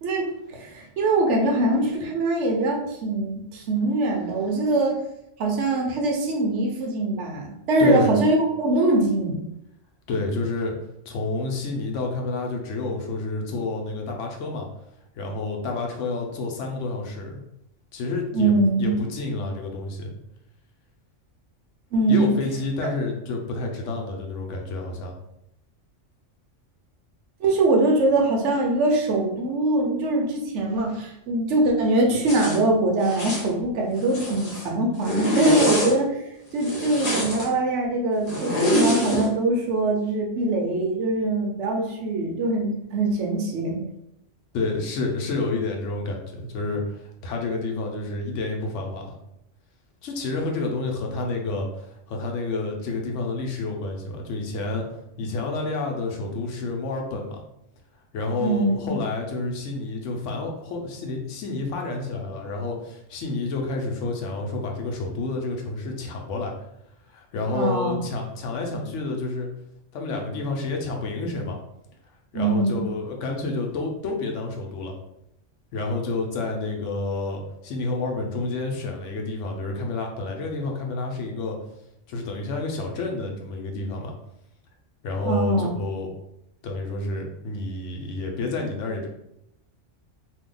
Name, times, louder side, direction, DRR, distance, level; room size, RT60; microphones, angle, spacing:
voice 1, 0.0-5.0 5.4-9.4 18.3-19.0 21.9-22.3 27.4-36.2 36.5-43.9 58.4-58.9 67.5-68.0 72.3-72.8 85.2-85.8, right 2 dB, 75° right, 1 dB, 1.0 m, -23 dB
voice 2, 7.8-8.1 10.1-10.7 11.1-14.7 15.2-17.4 17.9-20.1 22.1-25.1 44.5-49.2 50.0-57.4 58.1-66.5 67.1-69.5 69.9-71.6 72.3-74.9 75.7-81.6 82.1-84.1 85.0-86.1 86.6-89.1, left 3 dB, 85° left, 2 dB, 1.0 m, -29 dB
Zipper (clothing), 32.2-32.6 33.0-33.5 34.0-34.7 35.0-35.9 36.6-37.5 38.3-39.3, left 1 dB, 35° left, 0.9 m, -25 dB
2.7 x 2.2 x 3.7 m, 0.82 s
omnidirectional pair, 1.2 m